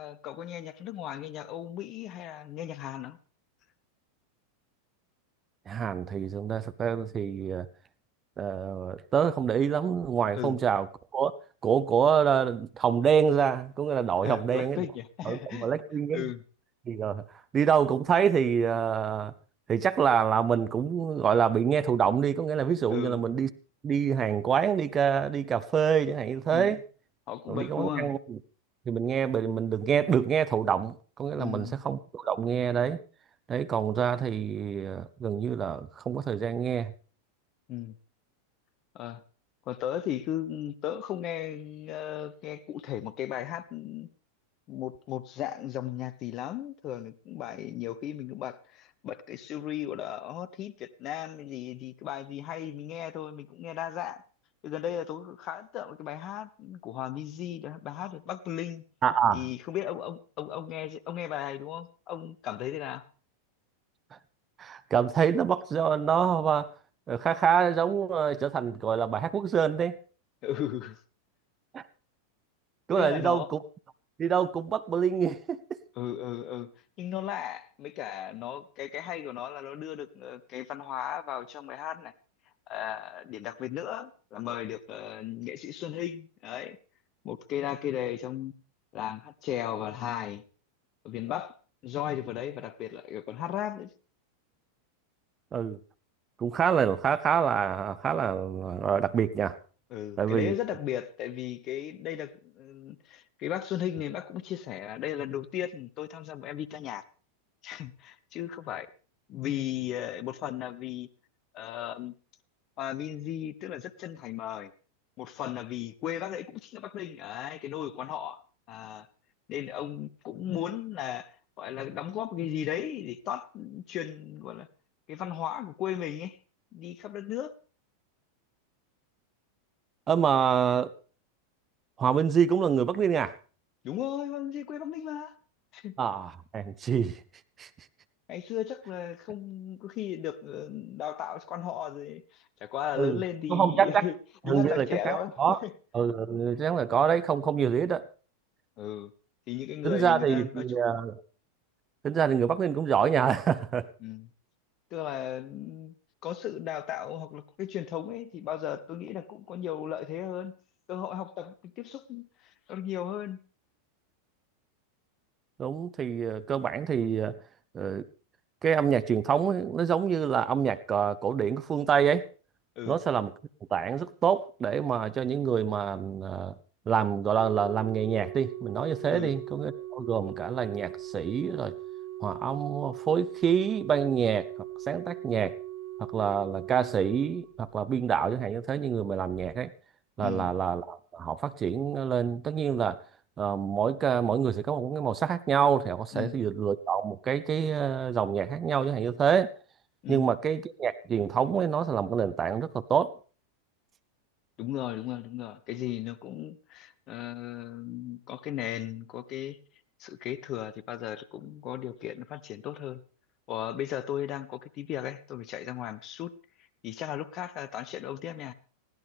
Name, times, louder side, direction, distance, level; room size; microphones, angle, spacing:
voice 1, 0.0-3.2 10.3-10.6 14.2-15.7 16.1-16.4 22.9-23.2 26.5-26.8 27.3-28.1 31.4-31.8 37.7-37.9 38.9-39.2 39.7-44.1 44.7-54.2 54.6-58.8 59.3-63.1 70.4-71.0 73.0-73.5 76.0-76.7 77.0-82.1 82.7-86.8 87.2-88.5 88.9-90.4 91.0-91.6 91.8-93.9 99.9-107.0 107.6-108.9 109.3-111.1 111.5-112.1 112.8-114.7 115.2-118.4 118.7-119.1 119.5-121.3 121.6-124.7 125.1-126.4 126.7-127.5 133.8-135.4 135.7-136.0 138.3-142.2 142.6-144.2 144.4-145.7 148.8-149.1 149.5-150.6 154.0-154.3 154.9-155.9 156.2-160.5 160.9-163.4 172.8-173.0 179.1-179.3 190.2-190.5 196.1-196.4 200.0-200.3 204.6-209.6 210.0-213.0 213.5-216.3 216.8-218.5, left 11 dB, 35° left, 1.1 m, -36 dB
voice 2, 5.7-7.7 8.4-10.9 11.1-11.3 11.6-14.8 15.2-16.2 16.9-17.2 17.5-19.3 19.7-23.5 23.8-26.8 27.5-28.4 28.9-33.0 33.5-36.9 59.0-59.4 64.6-66.7 67.1-70.0 71.7-71.8 72.9-73.6 74.2-75.6 95.5-95.8 96.4-99.6 100.2-100.5 130.1-130.9 132.0-133.3 136.0-137.2 137.6-137.7 143.0-143.2 143.5-144.0 144.5-145.6 145.9-148.0 149.8-151.2 152.0-153.9 165.6-167.4 167.7-168.0 168.6-172.2 172.9-173.3 173.7-176.5 176.9-181.7 182.2-184.5 184.9-185.6 186.1-189.7 190.2-193.0 193.4-199.5 200.1-203.1, right 7 dB, 25° right, 0.7 m, -26 dB
Organ, 177.3-188.2 189.3-189.5, right 15 dB, 50° right, 2.9 m, -40 dB
20.0 x 16.5 x 3.5 m
figure-of-eight pair, 90°, 0 cm